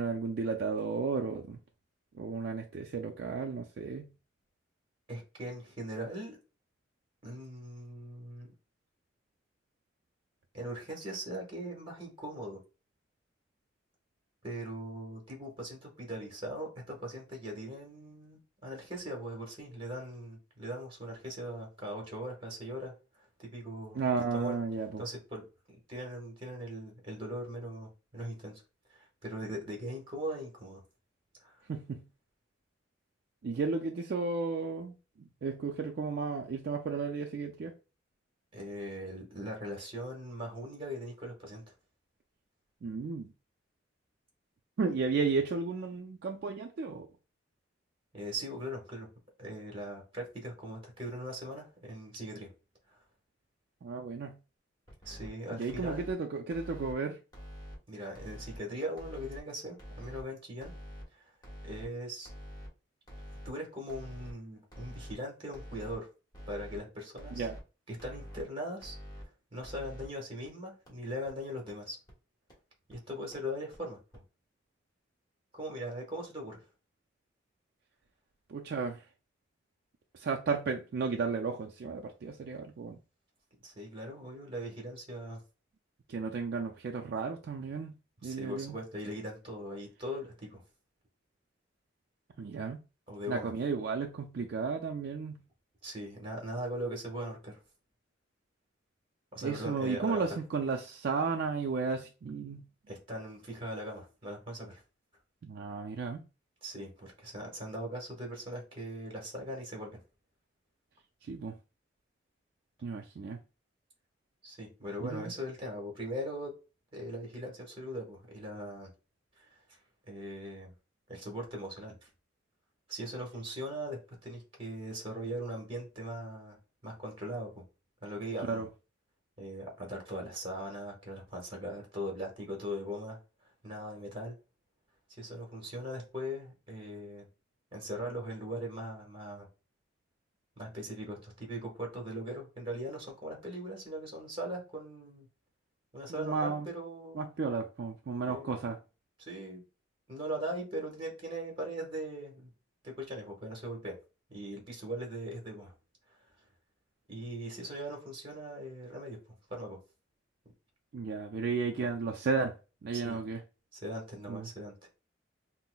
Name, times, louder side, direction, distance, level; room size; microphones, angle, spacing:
voice 1, 0.0-1.6 2.1-4.1 24.0-25.0 31.7-32.0 33.4-34.9 35.4-37.7 42.8-43.3 44.8-47.1 53.8-54.4 55.5-57.2 67.4-67.6 78.5-79.0 80.1-83.0 86.1-87.9 88.2-88.8 92.4-92.8 93.3-95.4 99.4-102.6 105.4-106.2 111.3-111.6 112.8-113.4 115.0-115.3 128.5-128.7 146.1-146.7 147.1-148.8 160.9-162.5 162.8-163.4 164.3-164.5, right 4 dB, 55° right, 0.3 m, -33 dB
voice 2, 5.1-6.4 7.2-8.5 10.5-12.6 14.4-24.0 24.3-24.6 25.0-25.4 25.9-28.5 28.9-30.8 31.4-31.6 38.5-41.6 48.1-49.1 49.4-52.5 52.9-53.0 55.0-56.1 57.9-60.7 61.1-61.2 61.6-62.3 63.4-66.1 66.5-67.5 67.9-69.0 69.5-72.0 72.9-74.2 75.5-76.6 83.6-85.4 88.2-90.6 93.1-93.5 95.8-97.6 99.3-100.3 102.9-104.8 106.6-110.0 114.4-116.5 116.9-118.9 119.4-119.8 120.1-120.7 121.1-122.1 122.9-126.6 126.8-127.6 128.0-128.7 129.4-133.2 133.6-134.4 135.2-137.3 137.7-139.5 140.6-145.3 145.9-147.2 148.3-148.5 149.2-149.6 150.1-152.5 152.8-153.9 154.3-155.7 157.1-159.2 159.5-159.8 161.7-161.9 163.0-163.2 163.7-164.7, equal, 30° right, 1.2 m, -40 dB
sound 1, 54.9-55.3 55.7-56.1 56.5-56.9 57.3-57.8 58.1-58.6 59.0-59.4 59.8-60.2 60.6-61.0 61.4-61.9 62.3-62.7 63.1-63.5 63.9-64.3 64.7-65.1 65.5-66.0 66.3-66.8 67.2-67.6 68.0-68.4 68.8-69.2 69.6-70.1 70.4-70.5 70.9-71.0 71.3-71.4 71.7-71.8 72.1-72.2 72.5-72.6 72.9-73.0 73.3-73.4 73.7-73.8 74.1-74.2, equal, 20° left, 1.1 m, -46 dB
5.5 x 2.0 x 2.2 m
head